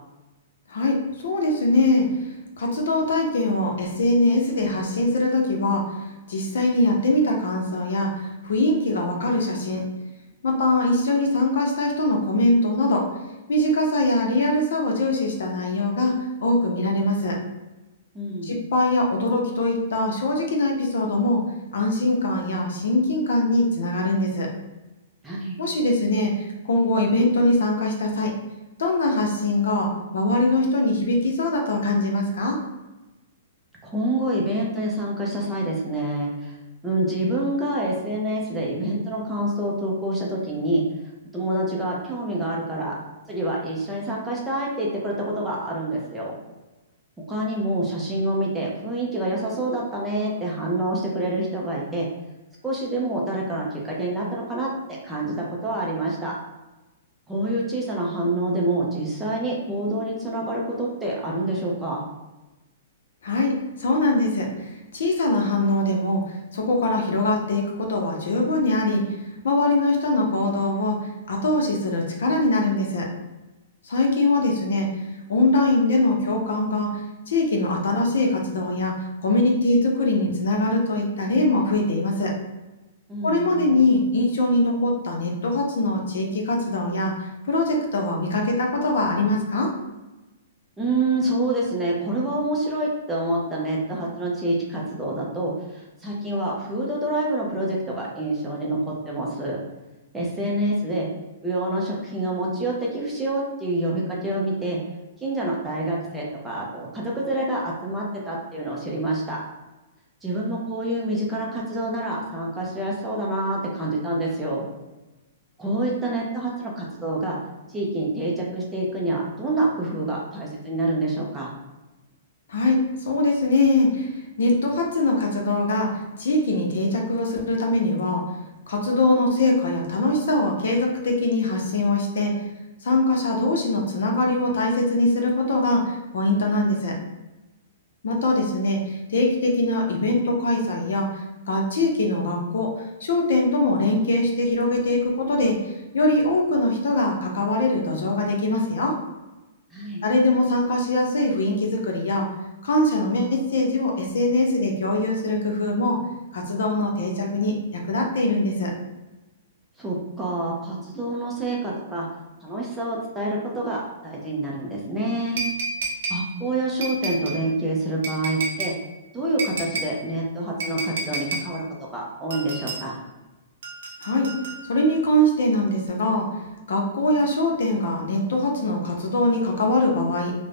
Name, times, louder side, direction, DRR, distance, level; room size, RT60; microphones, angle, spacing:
voice 1, 0.7-2.1 2.6-5.8 6.3-9.9 10.4-13.1 13.5-17.4 18.4-21.4 21.7-24.5 25.6-28.3 28.8-32.6 63.2-66.2 66.5-69.1 69.4-71.0 71.3-73.1 73.8-74.9 75.3-76.9 77.3-82.3 83.2-87.1 87.4-89.7 122.5-124.1 124.4-128.2 128.7-132.4 132.8-137.0 138.0-141.2 141.5-142.7 143.0-145.6 145.9-149.0 150.0-152.3 152.6-156.0 156.3-158.7 174.0-174.3 174.7-176.3 176.7-180.3, left 2 dB, 75° left, 1 dB, 0.7 m, -22 dB
voice 2, 18.1-18.5 25.2-25.6 33.8-36.5 36.8-40.8 41.3-42.9 43.3-46.4 47.3-52.1 52.6-54.7 55.0-56.3 57.3-62.0 83.1-83.7 90.8-99.6 100.1-101.1 101.4-104.8 105.2-109.4 110.2-114.7 115.6-117.4 117.7-121.5 149.7-150.0 159.8-162.1 162.4-165.4 166.1-168.7 169.1-171.6 171.9-173.0, right 1 dB, 5° right, -4 dB, 0.5 m, -27 dB
sound 1, 165.4-166.2 166.8-167.4 168.0-168.8 169.4-169.9 170.6-171.5 172.3-172.8 173.6-174.8 175.9-176.0, right 3 dB, 65° right, 0.6 m, -30 dB
2.4 x 2.1 x 3.3 m, 1.1 s
hypercardioid pair, 170°, 0 cm